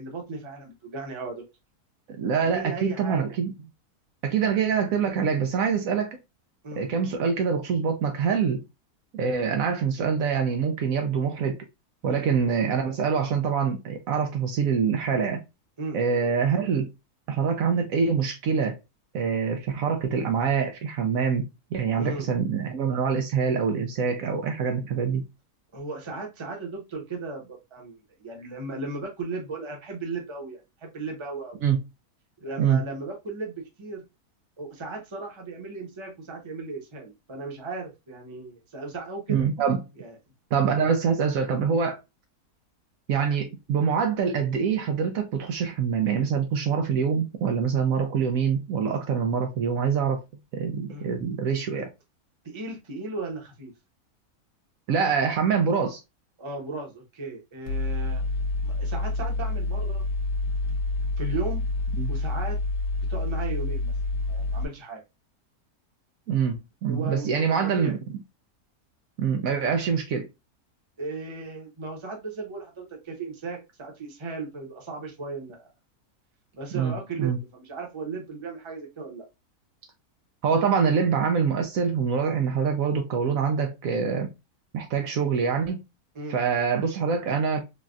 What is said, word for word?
ان بطني فعلا بتوجعني قوي يا دكتور. لا لا اي اكيد طبعا، حاجه. اكيد اكيد انا كده كده هكتب لك علاج، بس انا عايز اسالك آه، مم. كام سؤال كده بخصوص بطنك. هل آه، انا عارف ان السؤال ده يعني ممكن يبدو محرج، ولكن آه، انا بساله عشان طبعا اعرف تفاصيل الحاله يعني. مم. آه، هل حضرتك عندك اي مشكله آه، في حركه الامعاء في الحمام؟ يعني عندك مم. مثلا نوع من انواع الاسهال او الامساك او اي حاجه من الحاجات دي؟ هو ساعات ساعات يا دكتور كده ببقى م- يعني لما لما باكل لب بقول انا بحب اللب قوي، يعني بحب اللب قوي قوي. امم لما امم لما باكل لب كتير ساعات صراحه بيعمل لي امساك وساعات يعمل لي اسهال، فانا مش عارف يعني ساعات ساعات او كده طب يعني. طب انا بس هسال سؤال. طب هو يعني بمعدل قد ايه حضرتك بتخش الحمام؟ يعني مثلا بتخش مره في اليوم، ولا مثلا مره كل يومين، ولا اكتر من مره في اليوم؟ عايز اعرف مم. ال- الريشيو يعني. تقيل تقيل ولا خفيف؟ لا حمام براز. اه براز، اوكي. آه ساعات ساعات بعمل مره في اليوم، وساعات بتقعد معايا يومين مثلا ما ما اعملش حاجه. امم أمم. بس يعني معدل. وطبيعي. أمم، ما بيبقاش مشكله. إيه، ما هو ساعات بس بقول لحضرتك كان في امساك، ساعات في اسهال، فبيبقى صعب شويه ان بس انا امم باكل لب، أمم. فمش عارف هو اللب اللي بيعمل حاجه زي كده ولا لا. هو طبعا اللب عامل مؤثر، ومن الواضح ان حضرتك برضو القولون عندك آه، محتاج شغل يعني. امم. فبص حضرتك، انا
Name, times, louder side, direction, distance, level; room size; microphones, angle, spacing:
voice 1, 0.0-1.4 2.4-3.3 6.6-6.9 12.0-12.3 15.8-16.0 21.9-22.3 25.7-31.6 32.4-34.0 34.6-39.4 40.0-40.1 50.9-51.1 52.4-53.7 56.4-58.2 58.6-60.0 61.2-61.7 62.1-62.6 63.1-63.9 64.3-65.0 66.9-68.0 71.0-75.7 76.5-79.3 86.1-86.4, right 3 dB, 25° right, 0.8 m, -36 dB
voice 2, 2.2-3.5 4.2-6.2 6.8-8.6 9.1-11.6 12.0-15.4 15.9-16.9 17.3-18.8 19.1-25.2 31.6-31.8 32.6-32.8 39.3-39.8 40.5-42.0 43.1-50.2 50.5-51.9 54.9-56.0 62.0-62.1 66.3-68.0 69.2-70.3 76.7-77.4 80.4-84.3 84.7-85.8 86.3-87.6, right 6 dB, 70° right, 0.9 m, -25 dB
Mechanical fan, 57.7-64.6, left 2 dB, 80° left, 1.2 m, -28 dB
3.9 x 2.3 x 2.4 m
omnidirectional pair, 1.6 m